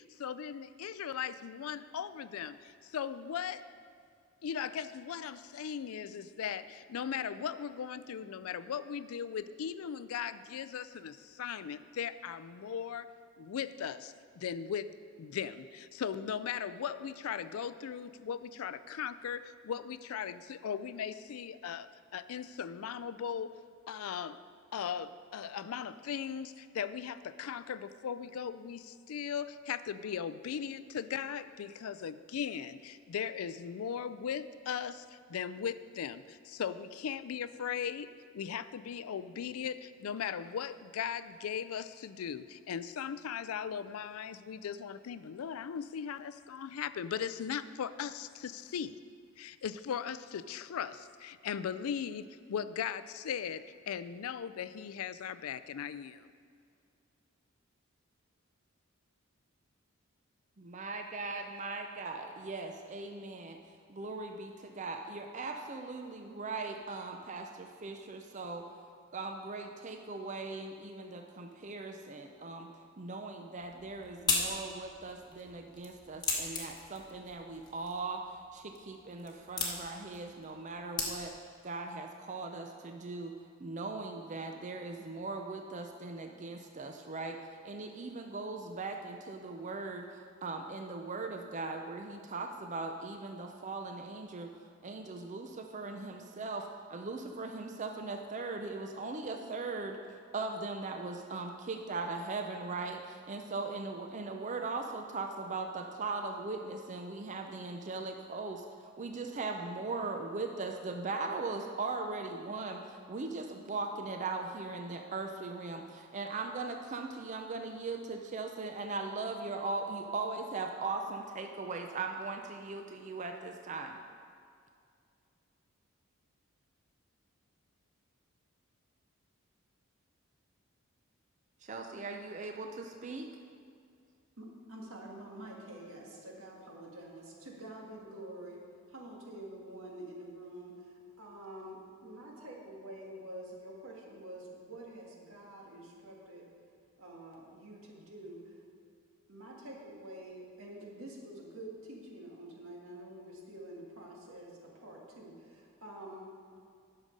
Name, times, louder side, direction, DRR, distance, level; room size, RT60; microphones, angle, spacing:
voice 1, 0.0-3.6 4.4-14.9 15.2-23.6 23.9-24.4 24.7-49.0 49.4-56.3, left 8 dB, 90° left, 15 dB, 0.4 m, -38 dB
voice 2, 60.6-63.6 63.9-68.6 69.1-72.7 73.0-78.2 78.5-81.3 81.6-83.3 83.6-87.4 87.6-94.5 94.8-100.0 100.3-108.6 109.0-124.0 131.6-133.3, right 3 dB, 35° right, 4 dB, 0.5 m, -39 dB
sound 1, 73.6-81.6, left 3 dB, 20° left, 1.2 m, -38 dB
voice 3, 134.4-138.6 138.9-146.5 147.0-148.6 149.3-156.3, right 1 dB, 75° right, -2 dB, 1.8 m, -47 dB
11.0 x 6.5 x 5.3 m, 2.3 s
head